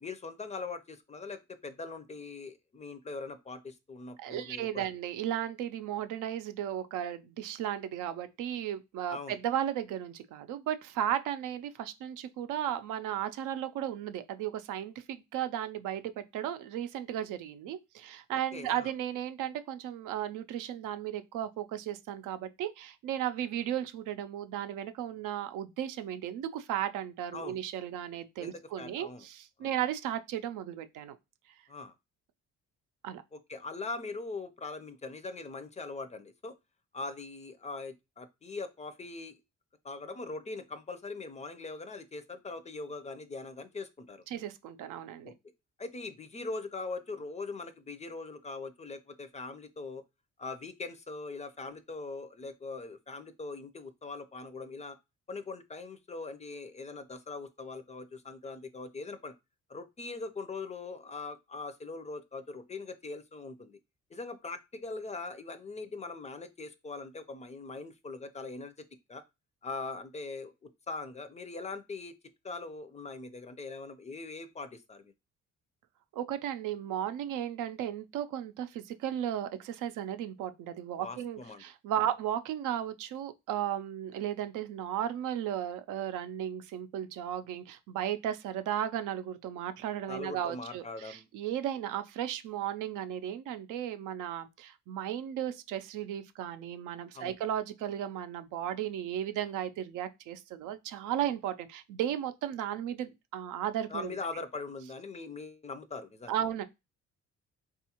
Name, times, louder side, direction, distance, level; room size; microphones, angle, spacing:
voice 1, 0.0-4.9 9.1-9.4 18.5-18.9 27.3-27.6 28.4-29.2 29.6-29.7 31.7-31.9 33.3-36.5 36.9-39.4 39.8-44.2 45.2-45.3 45.8-50.0 50.4-55.0 55.3-59.3 59.7-63.8 64.1-68.7 69.1-69.2 69.6-70.5 70.9-72.2 72.4-75.1 81.0-81.6 90.1-91.2 97.1-97.3 103.9-106.3, left 3 dB, 25° left, 0.4 m, -41 dB
voice 2, 4.2-31.2 33.0-33.2 44.3-45.3 76.1-104.2 106.3-106.6, right 10 dB, 85° right, 0.5 m, -35 dB
3.5 x 2.4 x 2.8 m
cardioid pair, 90°, 30 cm